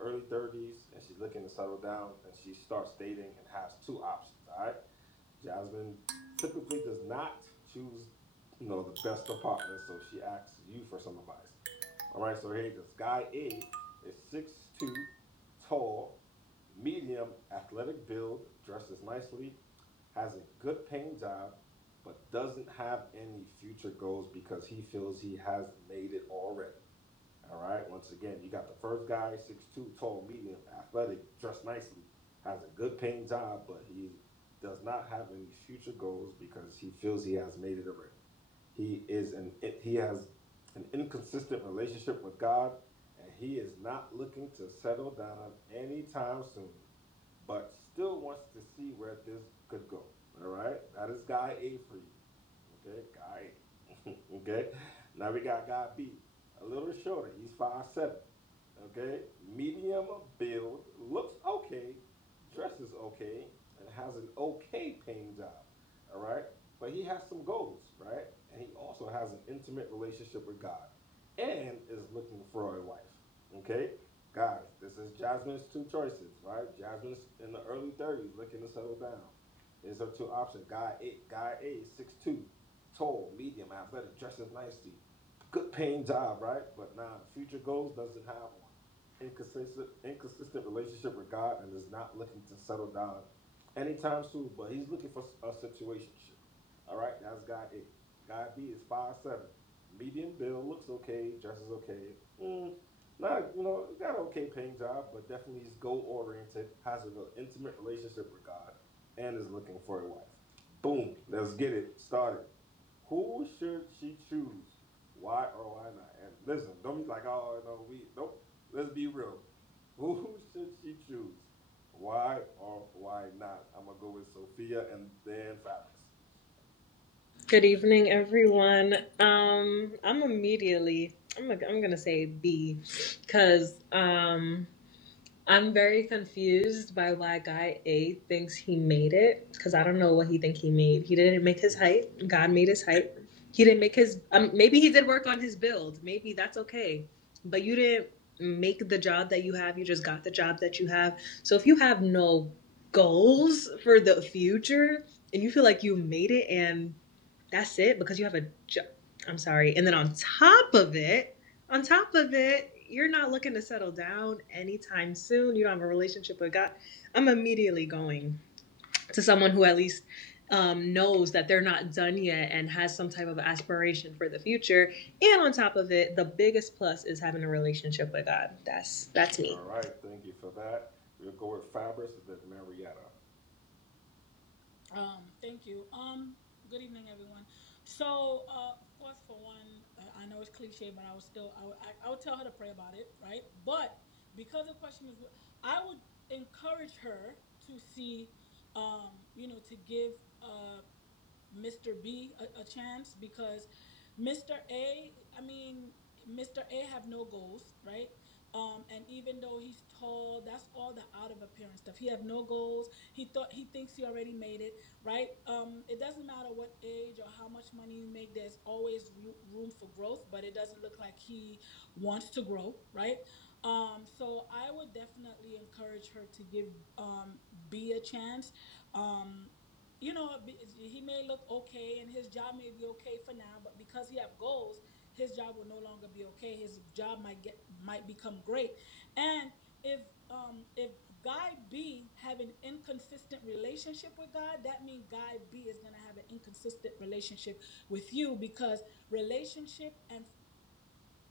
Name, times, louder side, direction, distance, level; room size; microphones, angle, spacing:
voice 1, 0.0-4.7 5.4-6.0 6.4-8.1 8.6-11.4 12.1-13.6 14.0-15.1 15.6-16.1 16.7-19.5 20.1-21.5 22.0-26.7 27.4-32.0 32.4-34.2 34.6-38.1 38.8-40.3 40.7-42.8 43.2-46.8 47.4-50.1 50.3-52.1 52.7-53.5 53.9-56.2 56.6-58.2 58.8-62.0 62.4-63.5 63.8-65.6 66.1-66.4 66.8-70.9 71.4-73.1 73.5-73.9 74.3-79.3 79.8-82.5 82.9-85.0 85.4-88.7 89.2-93.2 93.8-96.3 96.9-97.9 98.2-99.5 99.9-102.7 103.2-108.7 109.2-110.3 110.7-112.4 113.0-114.8 115.2-118.3 118.7-119.4 120.0-121.4 121.9-126.1 141.7-141.8 179.4-180.8 181.2-183.1, equal, 10° right, 1.6 m, -41 dB
sound 1, 6.1-7.5 9.0-10.4 11.7-12.4 13.5-14.0 14.8-15.1, right 4 dB, 80° right, 0.8 m, -45 dB
voice 2, 127.5-134.7 135.5-143.3 143.5-147.1 147.4-148.1 148.4-152.5 152.9-155.0 155.3-156.9 157.5-158.9 159.2-161.3 161.7-168.4 168.9-179.6, left 5 dB, 50° left, 0.4 m, -26 dB
voice 3, 184.9-186.4 186.6-193.9 194.3-196.0 196.3-197.3 197.6-198.3 198.7-200.1 200.4-200.8 201.5-205.9 206.2-229.5 230.0-234.8 235.2-239.5 239.8-250.3, left 4 dB, 80° left, 0.7 m, -42 dB
9.0 x 6.1 x 3.3 m
head